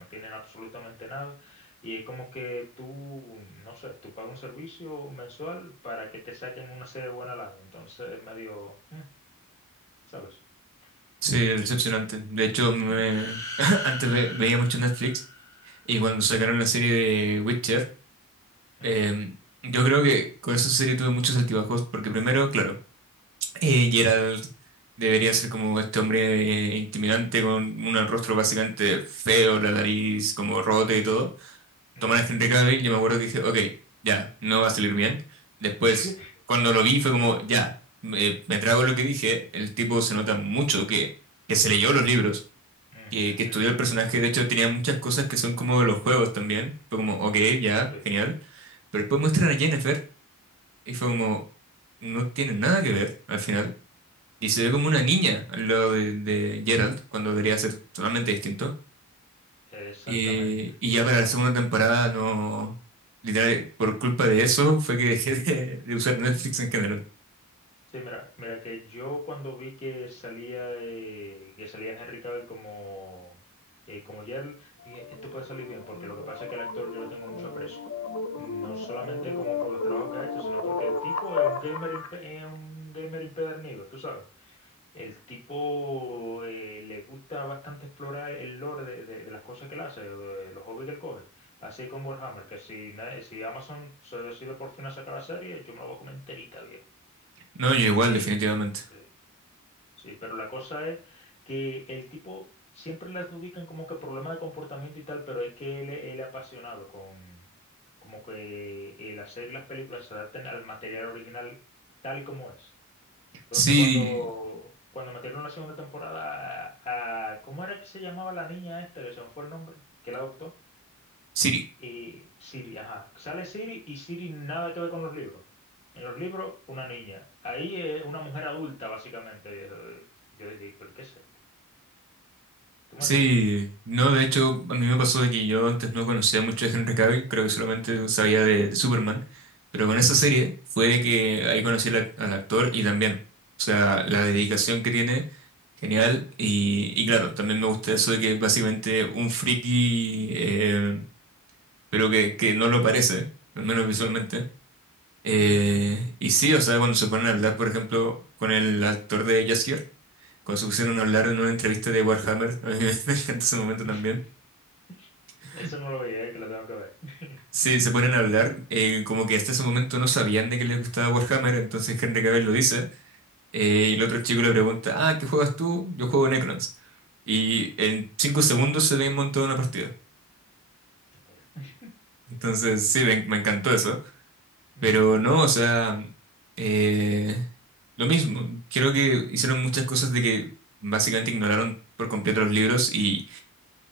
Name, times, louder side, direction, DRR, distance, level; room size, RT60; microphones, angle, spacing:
voice 1, 0.1-9.0 10.1-10.4 12.9-13.0 14.1-14.4 16.0-16.3 18.8-19.3 31.0-31.2 31.9-32.2 35.8-36.3 42.9-43.8 47.9-48.1 54.5-55.1 59.7-60.5 67.9-73.3 73.9-77.8 78.4-84.6 84.9-96.8 97.8-98.2 98.9-99.1 100.0-102.5 102.7-107.4 108.0-111.5 112.0-112.7 113.5-114.7 114.9-120.5 121.8-125.4 125.9-130.0 130.4-131.2 132.9-133.3 140.1-140.3 154.0-154.3 155.4-156.0 160.7-161.0 163.8-164.2 164.9-165.1 165.5-167.4 181.3-181.9 184.7-184.9, left 1 dB, 30° left, -2 dB, 1.1 m, -38 dB
voice 2, 11.2-15.1 15.9-17.8 18.8-19.3 19.6-22.8 23.6-24.4 25.0-31.6 32.0-33.7 34.0-35.2 35.6-36.1 36.5-37.7 38.0-41.1 41.5-42.4 43.1-50.0 50.9-51.4 52.0-53.7 54.4-58.7 60.1-62.7 63.2-67.0 97.6-98.8 113.5-114.2 121.4-121.6 133.0-139.2 139.7-143.2 143.6-145.2 145.8-151.0 151.9-153.3 153.6-154.4 155.2-158.1 158.4-159.8 160.5-164.2 165.4-165.7 167.5-172.9 173.5-176.7 177.3-179.9 182.4-184.0 184.8-186.1 186.6-187.5 188.0-190.4 190.8-191.7 192.0-193.4, right 3 dB, 65° right, 5 dB, 0.7 m, -24 dB
sound 1, 12.9-15.8, left 2 dB, 15° left, 0.5 m, -38 dB
sound 2, 74.8-82.2, left 4 dB, 70° left, 0.4 m, -32 dB
4.5 x 3.3 x 2.3 m, 0.36 s
head